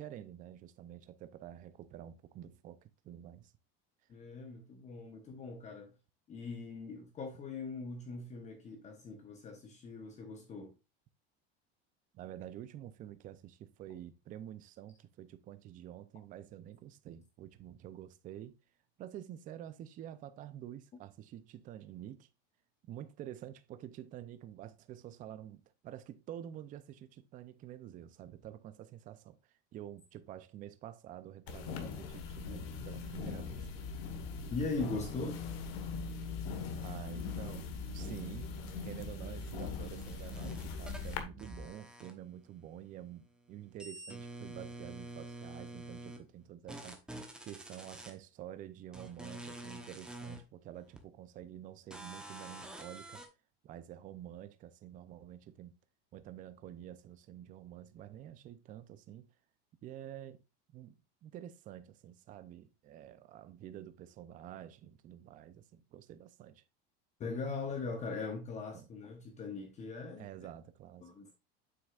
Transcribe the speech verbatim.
querendo, né? Justamente até para recuperar um pouco do foco e tudo mais. É, muito bom, muito bom, cara. E qual foi um último filme aqui, assim, que você assistiu e você gostou? Na verdade, o último filme que eu assisti foi Premonição, que foi tipo antes de ontem, mas eu nem gostei. O último que eu gostei, pra ser sincero, eu assisti Avatar dois, assisti Titanic. Muito interessante porque Titanic, as pessoas falaram, parece que todo mundo já assistiu Titanic menos eu, sabe? Eu tava com essa sensação. E eu, tipo, acho que mês passado, retrasado, eu assisti Titanic pela primeira vez. E aí, gostou? Ah, então, sim, querendo ou não, esse ator assim, da Mike é muito bom, o filme é muito bom e, é, e o interessante é que foi baseado em fatos reais, então, tipo, tem toda essa questão, assim, a história de uma romance, assim, interessante, porque ela, tipo, consegue não ser muito melancólica, mas é romântica, assim, normalmente tem muita melancolia, assim, no filme de romance, mas nem achei tanto, assim, e é interessante, assim, sabe? É, a vida do personagem e tudo mais, assim, gostei bastante. Legal, legal, cara. É um clássico, né? O Titanic é, É exato, clássico.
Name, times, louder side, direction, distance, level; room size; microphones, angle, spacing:
voice 1, 0.0-3.5 12.1-18.6 19.0-22.3 22.8-33.7 36.8-38.5 38.8-47.0 47.4-53.2 53.6-55.7 56.1-59.3 59.8-60.4 60.7-66.6 68.7-68.9 70.2-71.1, right 11 dB, 25° right, 0.5 m, -49 dB
voice 2, 4.1-5.9 6.3-10.7 34.5-35.4 67.2-70.3 71.0-71.3, left 3 dB, 25° left, 1.0 m, -40 dB
sound 1, 31.5-41.2, left 7 dB, 80° left, 1.4 m, -42 dB
sound 2, 32.3-41.7, right 1 dB, 45° right, 2.7 m, -46 dB
sound 3, 39.5-42.6 42.9-46.2 46.7-48.1 48.9-50.4 51.0-51.1 51.9-53.3, right 1 dB, 5° right, 0.8 m, -48 dB
7.8 x 6.2 x 2.4 m
supercardioid pair, 155°, 30 cm